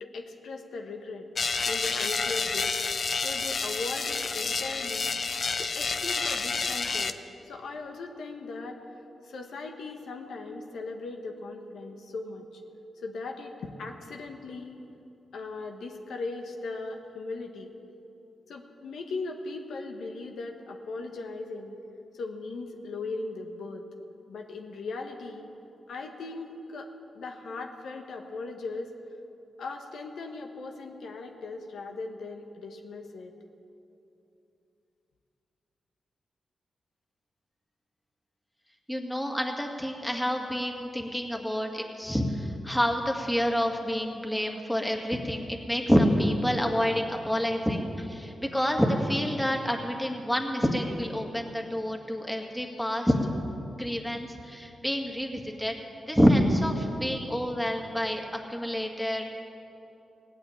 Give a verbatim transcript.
to express the regret when they calculate this, so they avoid it entirely to escape the discomfort. So I also think that society sometimes celebrate the confidence so much so that it accidentally uh, discourage the humility, so making a people believe that apologizing so means lowering the birth. But in reality, I think uh, the heartfelt apologies uh, strengthen a person's characters rather than dismiss it. You know, another thing I have been thinking about it's how the fear of being blamed for everything it makes some people avoiding apologizing because they feel that admitting one mistake will open the door to every past grievance being revisited. This sense of being overwhelmed by accumulated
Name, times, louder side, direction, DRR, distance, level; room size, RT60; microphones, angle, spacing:
voice 1, 0.0-1.3 1.6-2.8 3.2-5.1 5.6-7.2 7.4-8.8 9.2-12.6 13.0-14.8 15.3-17.7 18.5-21.8 22.1-23.8 24.3-25.5 25.9-26.9 27.1-28.9 29.6-33.3, left 3 dB, 85° left, 3 dB, 1.3 m, -38 dB
sound 1, 1.4-7.1, left 4 dB, 55° left, 0.7 m, -29 dB
voice 2, 38.9-53.1 53.8-55.7 56.1-58.2 58.5-59.2, equal, 5° left, 2 dB, 2.0 m, -27 dB
17.5 x 8.8 x 8.6 m, 2.8 s
cardioid pair, 65°, 0 cm